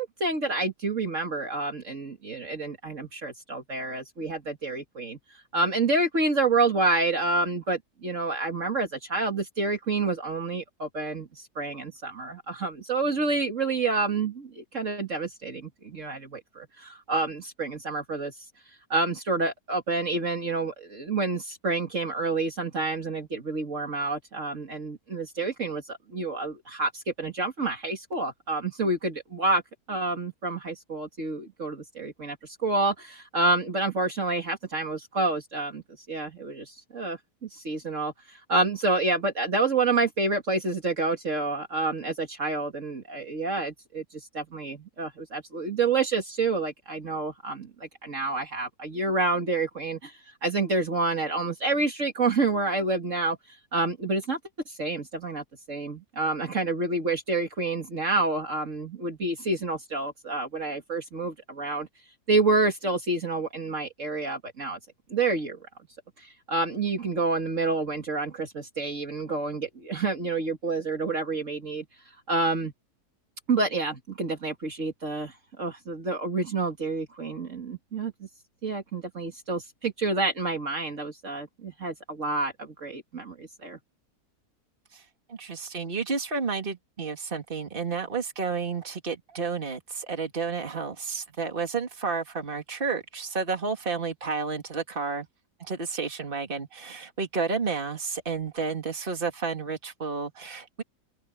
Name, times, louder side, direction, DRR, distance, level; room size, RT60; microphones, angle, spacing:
voice 1, 0.0-5.2 5.5-18.3 18.9-29.6 29.9-35.8 36.1-53.4 53.7-54.4 54.7-61.9 62.3-64.8 65.1-65.6 66.2-71.8 72.3-72.7 73.5-78.1 78.6-83.8, right 3 dB, 50° right, 2.4 m, -28 dB
voice 2, 85.3-95.3 95.6-100.8, right 5 dB, 35° right, 2.5 m, -31 dB
open air
omnidirectional pair, 1.7 m